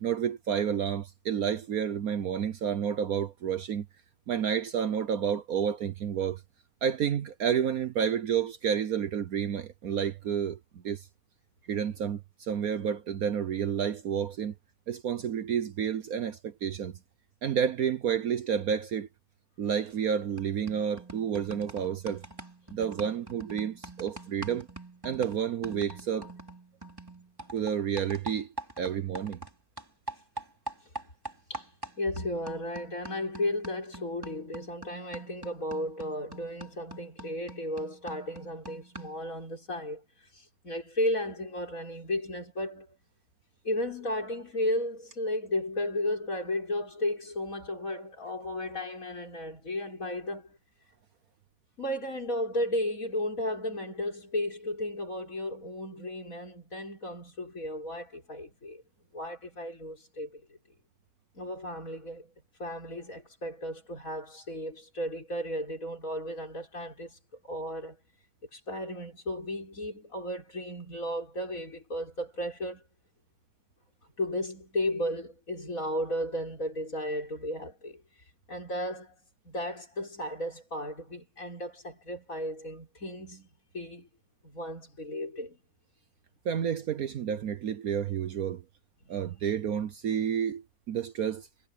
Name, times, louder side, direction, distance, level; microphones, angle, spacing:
voice 1, 0.0-3.9 4.3-6.4 6.8-11.1 11.7-14.5 14.9-17.0 17.4-19.1 19.6-22.2 22.7-24.7 25.0-26.3 27.5-28.5 28.8-29.4 86.4-88.6 89.1-91.5, right 8 dB, 60° right, 1.2 m, -30 dB
sound 1, 19.9-20.1 20.4-29.5 29.8-39.3, right 2 dB, 10° right, 3.1 m, -44 dB
voice 2, 32.0-40.0 40.3-43.0 43.6-50.6 51.8-58.8 59.1-60.4 61.3-62.3 62.6-67.2 67.4-68.0 68.5-72.8 74.2-78.0 78.5-79.1 79.4-83.5 83.7-84.1 84.4-85.6 89.0-89.1, left 1 dB, 45° left, 6.0 m, -34 dB
omnidirectional pair, 1.9 m